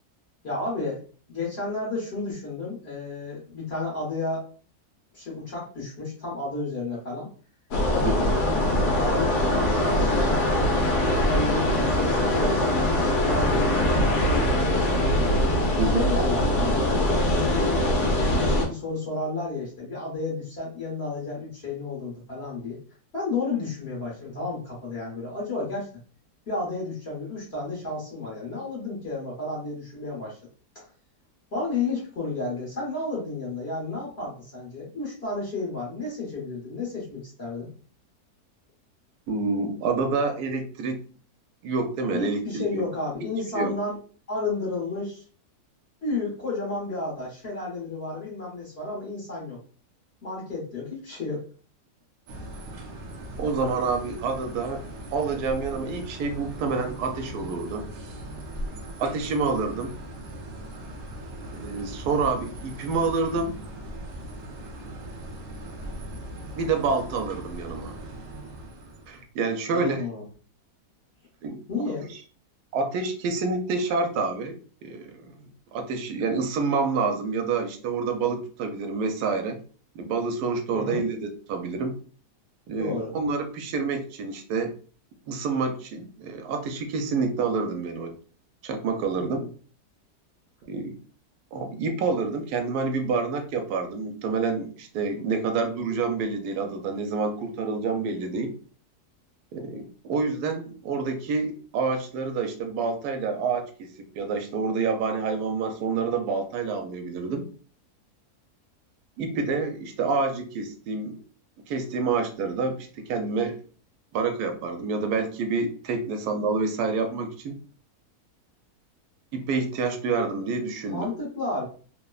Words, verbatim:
Ya abi geçenlerde şunu düşündüm. Ee, bir tane adaya şey uçak düşmüş tam ada üzerine falan. Bir soru sorarlar ya işte bir adaya düşsen yanına alacağın üç şey ne olurdu falan diye. Ben de onu bir düşünmeye başladım, tamam mı, kafada yani böyle. Acaba gerçekten bir adaya düşeceğim, bir üç tane de şansım var yani ne alırdım ki yanıma falan diye düşünmeye başladım. Bana ilginç bir konu geldi. Sen ne alırdın yanında? Yani ne yapardın sence? Üç tane şeyin var. Ne seçebilirdin? Ne seçmek isterdin? Hmm, adada elektrik yok değil mi? Yani Hiçbir elektrik şey yok. yok abi. Hiçbir şey yok. İnsandan arındırılmış büyük kocaman bir ada. Şelaleleri var, bilmem nesi var ama insan yok. Market de yok, hiçbir şey yok. O zaman abi adada alacağım yanıma ilk şey muhtemelen ateş olurdu. Ateşimi alırdım. Ee, sonra abi ipimi alırdım. Bir de balta alırdım yanıma. Yani şöyle Hmm. Niye? ateş, ateş kesinlikle şart abi. Ee, ateş yani ısınmam lazım ya da işte orada balık tutabilirim vesaire. Balığı sonuçta Hı orada hı. elde de tutabilirim. Ee, Doğru. onları pişirmek için işte ısınmak için e, ateşi kesinlikle alırdım ben o çakmak alırdım. Ee, abi ip alırdım. Kendime hani bir barınak yapardım. Muhtemelen işte ne kadar duracağım belli değil adada. Ne zaman kurtarılacağım belli değil. Ee, o yüzden oradaki ağaçları da işte baltayla ağaç kesip ya da işte orada yabani hayvan varsa onları da baltayla avlayabilirdim. İpi de işte ağacı kestiğim kestiğim ağaçları da işte kendime baraka yapardım ya da belki bir tekne sandal vesaire yapmak için ipe ihtiyaç duyardım diye düşündüm. Mantıklı abi.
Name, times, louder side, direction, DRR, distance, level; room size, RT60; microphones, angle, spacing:
voice 1, 0.4-1.0 1.3-4.4 5.1-7.3 7.9-15.6 15.9-18.0 18.3-22.8 23.1-25.9 26.5-30.4 30.7-30.8 31.5-37.7 42.1-44.0 44.3-45.2 46.0-49.6 50.2-51.4 69.7-70.2 71.7-72.0 80.7-81.0 82.8-83.1 89.1-89.5 120.9-121.7, left 3 dB, 45° left, -6 dB, 1.1 m, -32 dB
sound 1, 7.7-18.7, left 1 dB, 80° left, 1.2 m, -22 dB
voice 2, 39.3-41.0 41.6-42.8 43.6-43.7 53.4-54.8 55.1-57.9 59.0-59.9 61.5-63.6 66.5-68.0 69.1-70.0 71.4-71.9 72.7-79.6 79.9-81.9 82.7-84.7 85.3-88.1 88.6-89.4 90.6-91.0 91.5-98.5 99.5-107.4 109.2-111.2 111.7-113.6 114.1-117.6 119.3-121.1, right 4 dB, 85° right, 6 dB, 1.1 m, -28 dB
sound 2, 52.3-69.2, right 1 dB, 70° right, 0.7 m, -39 dB
3.0 x 2.1 x 2.3 m, 0.40 s
omnidirectional pair, 1.7 m